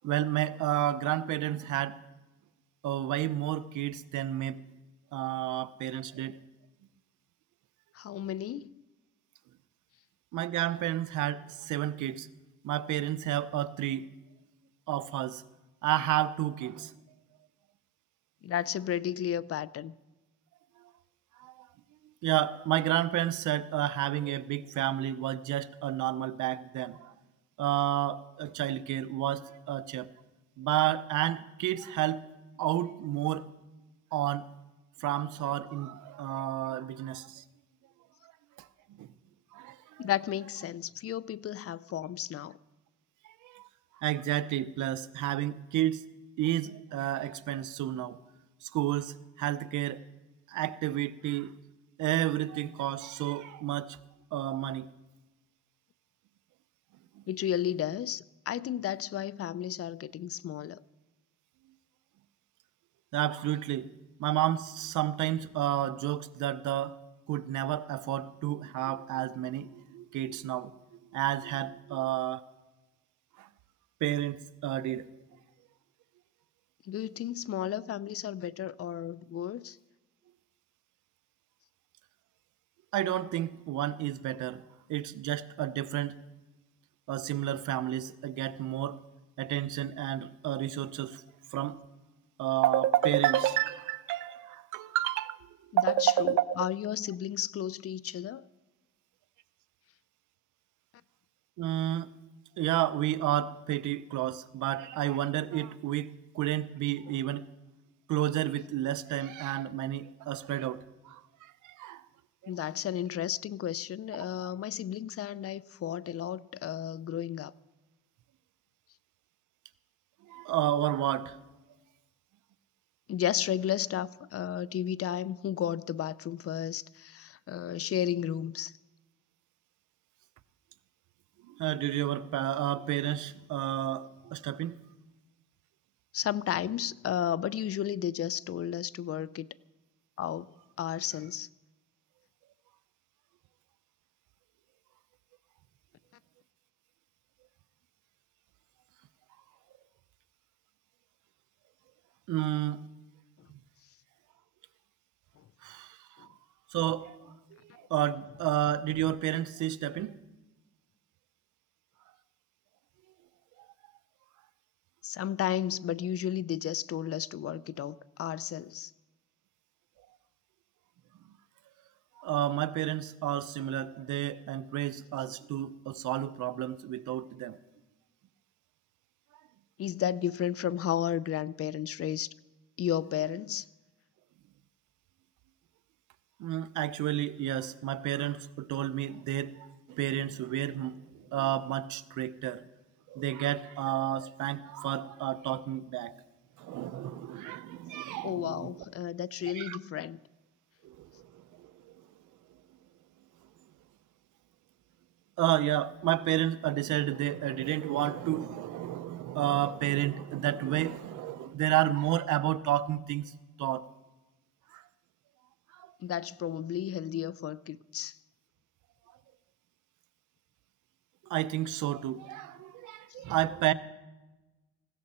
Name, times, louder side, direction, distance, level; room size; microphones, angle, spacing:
voice 1, 0.0-2.0 2.8-4.6 5.1-6.4 10.3-12.3 12.6-14.0 14.9-15.4 15.8-16.9 21.4-21.7 22.2-27.1 27.6-30.1 30.6-32.2 32.6-33.5 34.1-34.5 35.0-37.4 39.0-39.1 39.5-40.1 43.4-43.7 44.0-46.0 46.4-48.2 48.6-50.0 50.5-51.5 52.0-54.0 54.3-54.9 63.1-63.9 64.2-67.0 67.3-70.7 71.1-72.4 73.4-73.5 74.0-75.1 82.9-84.6 84.9-86.2 87.1-89.0 89.4-91.2 91.5-91.8 92.4-95.4 95.8-96.7 101.6-102.1 102.6-107.5 108.1-111.2 111.6-112.0 114.4-114.5 120.3-121.4 131.5-134.7 152.3-152.8 155.6-156.3 156.7-157.3 157.9-160.1 172.2-177.6 186.4-190.9 191.3-192.6 193.1-196.1 196.6-198.7 199.5-199.8 200.8-201.2 201.6-201.7 205.4-213.3 213.6-213.8 214.7-214.8 215.8-215.9 221.3-223.7, right 13 dB, 80° right, 0.7 m, -31 dB
voice 2, 7.9-8.7 18.4-19.9 40.0-42.6 57.3-60.8 76.8-79.8 95.7-98.5 112.5-117.5 123.1-128.7 136.1-139.5 140.2-140.5 140.8-141.5 165.0-168.9 179.8-182.3 182.8-183.6 198.2-200.2 216.0-218.2, left 11 dB, 50° left, 0.5 m, -33 dB
19.5 x 16.5 x 4.3 m
cardioid pair, 90°, 30 cm